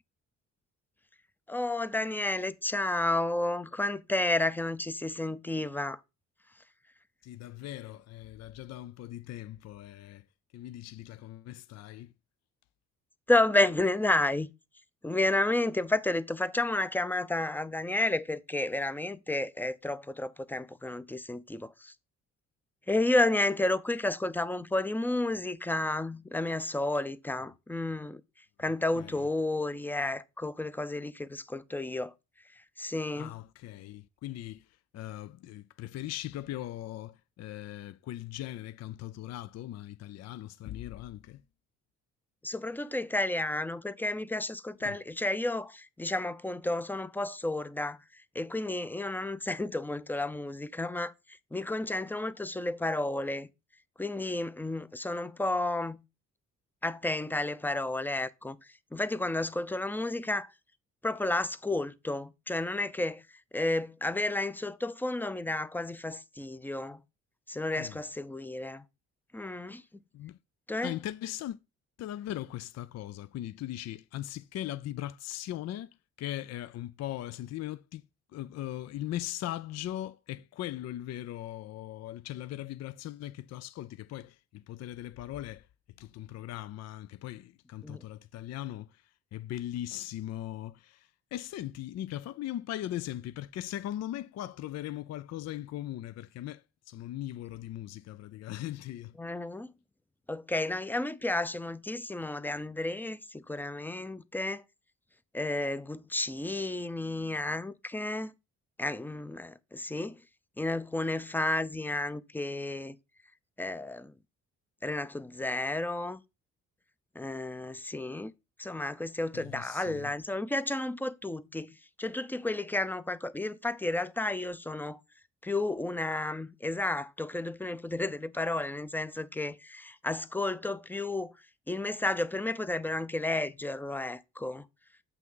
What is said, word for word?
Oh Daniele, ciao! Quant'era che non ci si sentiva? Sì, davvero, è da già da un po' di tempo. eh. Che mi dici, Nicla, come stai? Sto bene, dai. Veramente, infatti ho detto facciamo una chiamata a Daniele perché veramente è troppo troppo tempo che non ti sentivo. E io niente, ero qui che ascoltavo un po' di musica, la mia solita, mm, Ok. cantautori, ecco, quelle cose lì che ascolto io. Sì. Ah, ok. Quindi eh, eh, preferisci proprio eh, quel genere cantautorato, ma italiano, straniero anche? Soprattutto italiano, perché mi piace Mm. ascoltare, cioè io diciamo appunto sono un po' sorda e quindi io non sento molto la musica, ma mi concentro molto sulle parole, quindi mm, sono un po' attenta alle parole, ecco. Infatti quando ascolto la musica proprio la ascolto, cioè non è che eh, averla in sottofondo mi dà quasi fastidio se non riesco a Mm. seguire. Mm. B- È Te? interessante davvero questa cosa. Quindi tu dici, anziché la vibrazione, che è un po', sentite meno, ti- eh, eh, il messaggio è quello il vero, cioè la vera vibrazione che tu ascolti, che poi il potere delle parole è tutto un programma anche. Poi il cantautorato italiano è bellissimo. E senti, Nica, fammi un paio di esempi, perché secondo me qua troveremo qualcosa in comune, perché a me sono onnivoro di musica praticamente io. Mhm. Ok, no, a me piace moltissimo De André, sicuramente, eh, Guccini anche, eh, mm, eh, sì, in alcune fasi anche eh, Renato Zero, eh, sì, insomma, questi autori, Dalla, Bellissimo. insomma, mi piacciono un po' tutti, cioè tutti quelli che hanno qualcosa, infatti in realtà io sono più una, esatto, credo più nel potere delle parole, nel senso che ascolto più il messaggio, per me potrebbero anche leggerlo, ecco,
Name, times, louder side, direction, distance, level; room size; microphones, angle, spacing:
voice 1, 1.5-6.0 13.3-14.5 15.0-21.9 22.9-28.2 28.6-32.1 32.8-33.3 42.4-53.5 54.0-56.0 56.8-60.5 61.0-63.2 63.5-67.0 67.5-68.8 69.3-69.8 70.7-70.9 87.8-88.0 99.2-99.7 100.3-104.6 105.3-108.3 108.8-110.2 110.6-113.0 113.6-114.1 114.8-116.2 117.1-118.3 118.6-125.0 125.4-131.3 131.7-134.7, left 2 dB, 5° left, 0.5 m, -31 dB
voice 2, 7.2-10.3 10.5-12.1 29.0-29.3 33.2-41.4 44.8-45.0 67.8-68.0 70.1-70.4 70.8-71.6 72.0-75.9 76.2-78.0 78.3-85.7 86.0-99.2 119.3-120.1, left 13 dB, 60° left, 0.4 m, -39 dB
7.9 x 5.9 x 3.8 m
cardioid pair, 90°, 30 cm